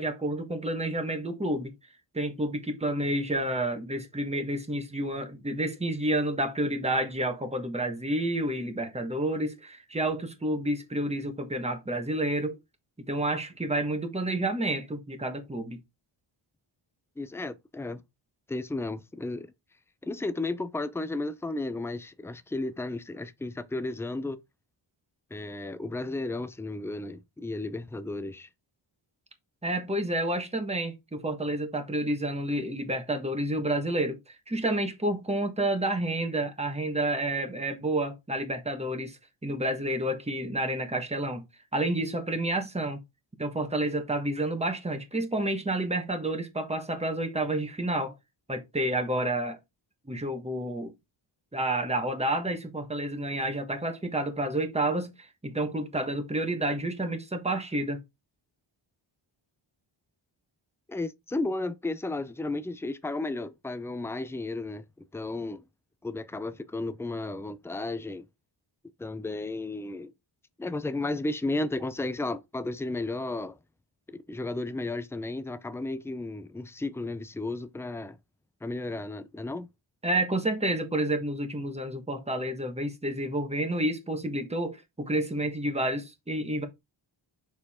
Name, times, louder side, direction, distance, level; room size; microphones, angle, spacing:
voice 1, 0.0-1.7 2.1-12.6 13.1-15.8 29.6-41.4 41.7-43.0 43.4-48.1 48.5-49.6 50.1-50.9 51.5-58.0 80.0-86.7, right 1 dB, 15° right, 1.4 m, -30 dB
voice 2, 17.2-18.0 18.5-19.5 20.0-24.4 25.3-28.5 60.9-64.8 65.1-65.7 66.0-68.3 69.0-70.1 70.6-73.6 74.1-78.2 78.6-79.7, left 2 dB, 5° left, 0.5 m, -33 dB
6.7 x 4.8 x 3.6 m
wide cardioid pair, 100°, 49 cm